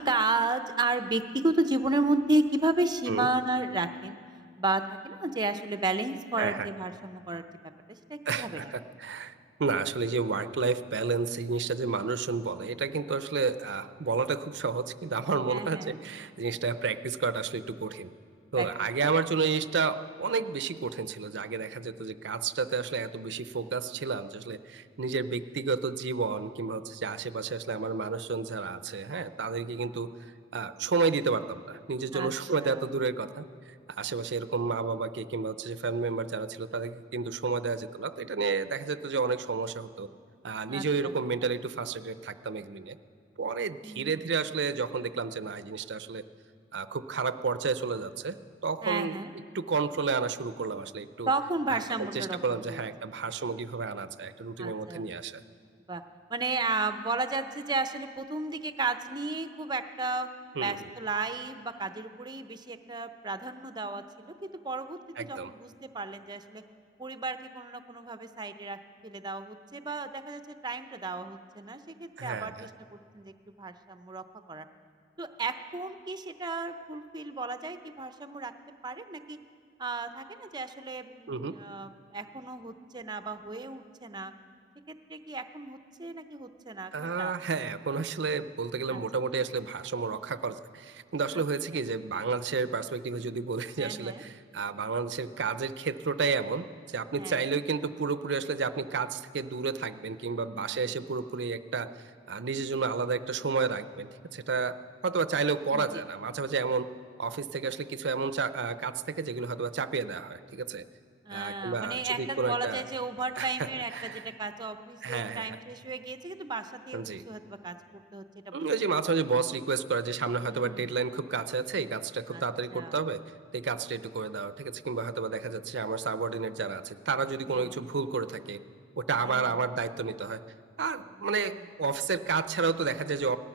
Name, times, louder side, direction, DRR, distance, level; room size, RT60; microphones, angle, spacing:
voice 1, 0.0-4.2 4.6-7.5 7.9-8.7 15.5-16.0 18.6-18.7 19.0-19.1 32.1-32.3 32.6-32.8 40.7-41.1 43.8-44.3 48.8-49.3 51.3-52.4 52.6-53.2 54.6-55.1 55.9-56.0 56.3-60.3 60.6-66.6 67.0-74.6 75.2-78.5 78.8-79.4 79.8-84.3 84.9-87.3 88.9-89.0 93.8-94.2 97.2-97.5 100.5-101.0 105.7-106.0 111.3-117.8 118.1-118.6 120.5-120.8 122.3-122.4 122.7-123.0 127.5-127.8 129.2-129.6 131.2-131.6, right 2 dB, 25° right, 9 dB, 0.6 m, -33 dB
voice 2, 8.3-9.3 9.6-18.1 18.5-30.1 30.5-33.5 33.9-40.1 40.4-43.0 43.4-46.2 46.7-48.4 48.6-49.2 49.5-51.3 51.7-51.8 52.1-55.4 60.6-60.9 65.2-65.5 72.2-72.7 81.3-81.5 86.9-101.9 102.3-104.8 105.0-106.9 107.2-110.8 111.3-112.8 113.4-114.2 115.0-115.6 116.9-117.2 118.5-123.2 123.5-128.6 129.0-130.4 130.8-133.4, right 5 dB, 75° right, 13 dB, 0.6 m, -31 dB
18.0 x 13.5 x 6.0 m, 2.1 s
head